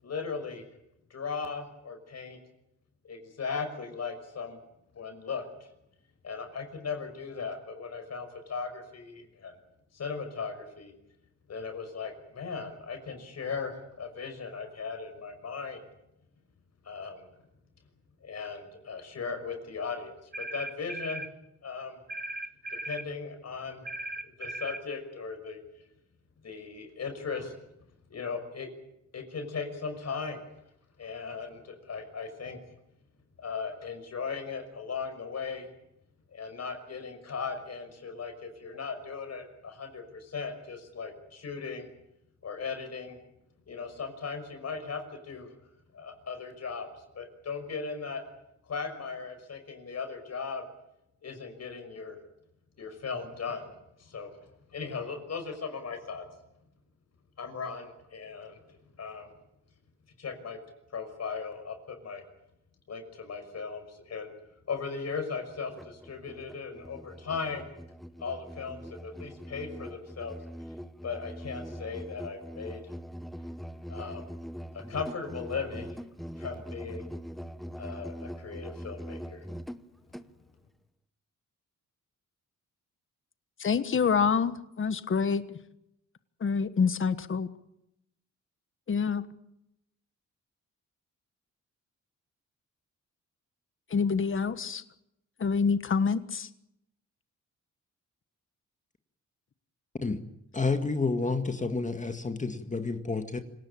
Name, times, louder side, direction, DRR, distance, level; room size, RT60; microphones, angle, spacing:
voice 1, 0.0-0.6 1.1-2.4 3.0-4.6 4.9-5.7 6.2-9.5 9.9-10.9 11.5-15.8 16.8-17.3 18.2-21.2 21.6-22.0 22.8-23.8 24.4-25.6 26.4-27.5 28.1-28.7 29.1-30.4 31.0-32.6 33.4-35.7 36.3-41.9 42.4-43.2 43.7-45.5 45.9-46.9 47.1-48.2 48.7-50.6 51.2-52.2 52.8-53.7 54.0-54.3 54.7-56.2 57.4-58.6 59.0-59.3 60.2-60.6 60.9-62.2 62.9-64.3 64.7-67.7 68.2-70.4 71.0-72.8 73.9-74.2 74.7-75.9 76.4-77.1 77.8-79.5, left 5 dB, 55° left, 6 dB, 6.0 m, -37 dB
sound 1, 20.3-21.3 22.1-23.1 23.9-24.8, right 2 dB, 35° right, 1.6 m, -37 dB
Musical instrument, 65.7-80.3, equal, ahead, 0.9 m, -42 dB
voice 2, 83.6-85.6 86.4-87.5 88.9-89.2 93.9-94.8 95.4-96.5, left 5 dB, 40° left, 12 dB, 1.4 m, -27 dB
voice 3, 100.5-103.4, left 3 dB, 25° left, 7 dB, 2.0 m, -30 dB
26.0 x 18.0 x 8.9 m, 0.83 s
cardioid pair, 105°, 30 cm